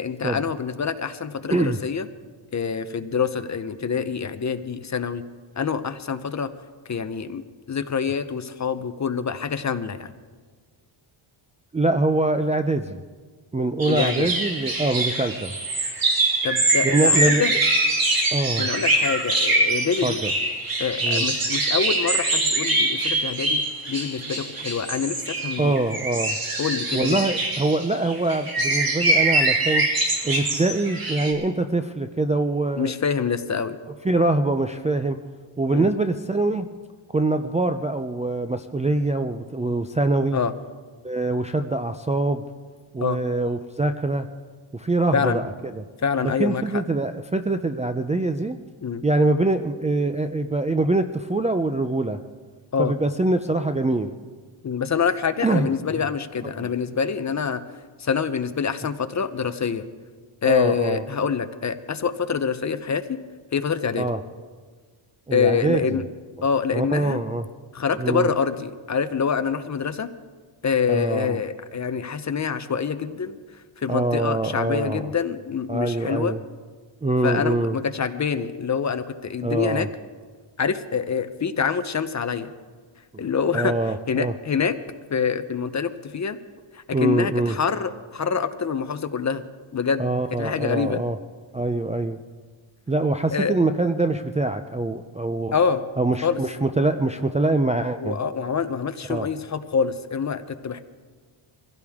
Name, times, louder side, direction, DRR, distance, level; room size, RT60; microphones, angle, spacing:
voice 1, 0.0-2.1 2.5-5.2 5.6-6.5 6.9-10.1 13.9-14.3 16.4-17.5 18.6-20.2 20.8-23.6 23.9-25.8 26.6-27.2 32.7-33.8 35.7-35.9 40.3-40.5 43.0-43.2 45.1-45.4 46.0-46.8 48.8-49.0 52.7-52.9 54.6-57.6 58.0-59.9 60.4-63.2 63.5-64.1 65.3-66.0 66.4-67.2 67.7-70.1 70.6-73.4 73.8-76.4 77.2-79.9 80.6-82.5 83.2-83.7 84.1-84.7 85.1-86.4 86.7-89.4 89.7-91.0 93.3-93.5 95.5-95.8 96.2-96.4 98.0-100.8, left 6 dB, 35° left, 10 dB, 0.8 m, -26 dB
voice 2, 11.7-13.0 13.5-15.5 16.8-17.4 18.3-18.7 20.0-20.3 21.0-21.3 25.6-26.4 26.9-29.8 30.2-32.9 34.0-35.2 35.6-36.7 37.1-40.4 41.0-42.4 42.9-44.3 44.7-45.8 46.4-48.6 49.0-52.2 52.8-54.1 55.4-56.0 56.6-56.7 60.4-61.0 64.0-64.2 65.3-65.8 66.7-67.5 68.0-68.3 70.9-71.4 73.9-75.0 75.7-76.4 77.0-77.8 79.4-79.9 83.1-83.2 83.5-84.3 86.9-87.6 90.0-91.2 91.5-92.2 92.9-95.5 96.0-98.2 99.1-99.3, right 2 dB, 15° right, 5 dB, 0.4 m, -24 dB
sound 1, 13.8-31.3, right 2 dB, 45° right, 3.1 m, -23 dB
24.5 x 16.0 x 3.6 m, 1.5 s
wide cardioid pair, 145°, 50 cm